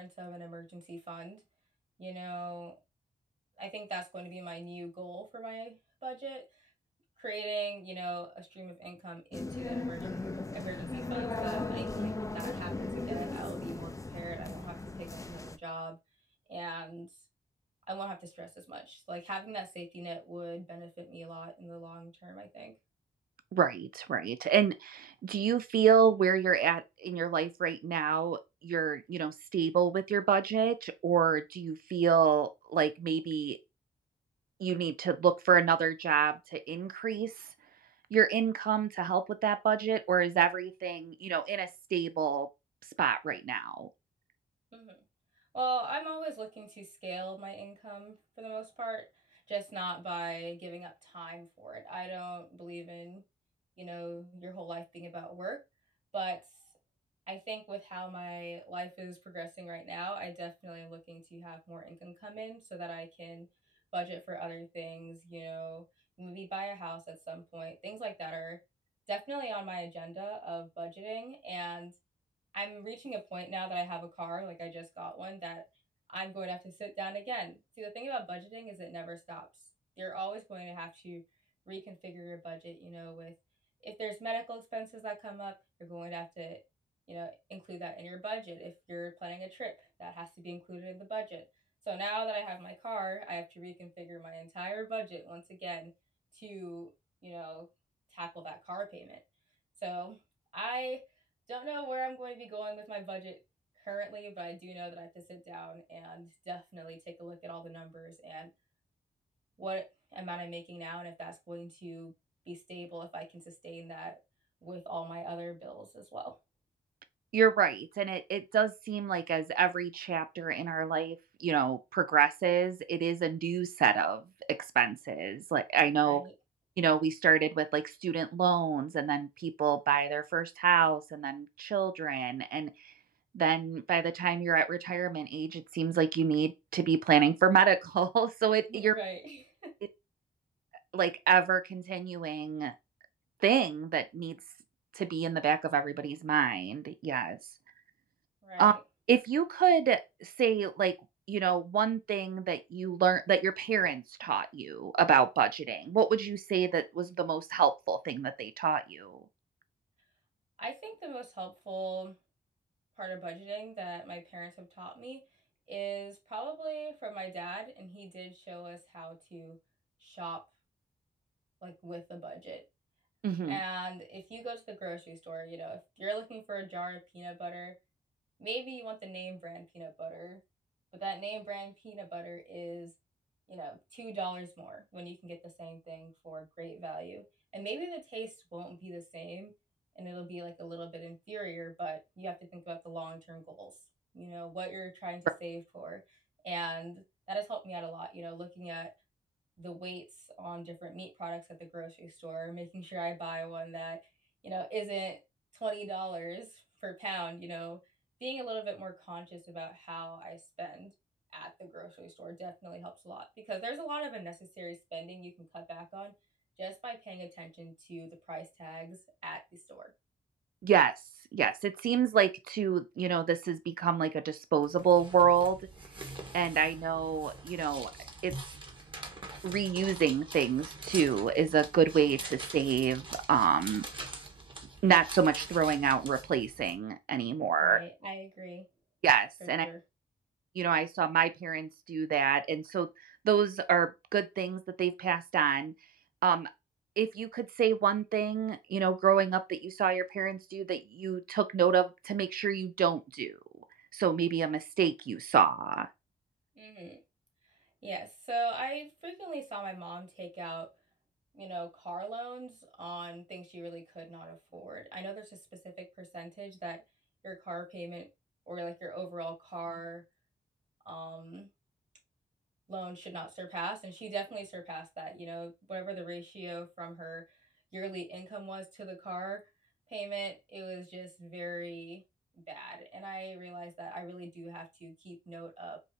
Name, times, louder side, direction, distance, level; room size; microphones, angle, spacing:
voice 1, 0.0-1.4 2.0-2.7 3.6-6.7 7.2-10.3 10.5-16.0 16.5-17.1 17.9-22.8 44.7-45.0 45.5-53.2 53.8-55.6 56.1-56.4 57.3-63.5 63.9-65.8 66.2-68.6 69.1-71.9 72.5-75.6 76.1-79.5 80.0-81.2 81.7-83.3 83.8-86.6 87.1-91.4 91.9-95.9 96.3-96.9 97.2-97.7 98.1-99.2 99.8-100.2 100.5-101.0 101.5-103.4 103.8-108.5 109.6-112.1 112.5-113.3 113.6-114.2 114.6-116.4 126.0-126.3 138.7-139.7 148.4-148.8 160.6-162.2 163.0-165.2 165.7-169.6 170.0-170.4 171.6-172.6 173.4-177.7 178.4-180.4 180.9-182.9 183.5-187.2 187.5-189.5 190.0-193.7 194.1-196.2 196.4-198.9 199.6-200.0 200.4-201.4 201.7-204.0 204.4-205.2 205.6-207.8 208.2-210.9 211.3-216.1 216.6-219.0 219.2-219.4 219.7-219.9 237.6-238.7 239.4-239.8 256.5-257.0 257.8-260.7 261.3-266.8 267.2-268.1 268.5-270.0 270.9-271.5 272.7-277.4 277.7-279.4 279.9-282.0 282.5-285.8, right 3 dB, 45° right, 2.1 m, -41 dB
sound 1, 9.3-15.6, left 2 dB, 20° left, 0.6 m, -37 dB
voice 2, 23.5-33.6 34.6-37.3 38.1-42.5 43.0-43.9 117.3-124.2 124.5-126.2 126.8-132.7 133.3-138.9 140.9-142.7 143.4-144.4 145.0-147.4 148.6-148.7 149.1-150.9 151.3-159.2 173.2-173.6 220.6-220.9 221.3-225.6 226.3-227.9 228.2-228.3 229.4-233.8 234.8-237.8 239.0-239.7 240.6-242.9 243.2-245.7 246.2-246.5 247.0-253.3 253.9-255.9, right 8 dB, 65° right, 0.4 m, -28 dB
sound 2, 224.6-236.7, right 2 dB, 30° right, 1.3 m, -44 dB
4.7 x 2.4 x 2.7 m
supercardioid pair, 40°, 17 cm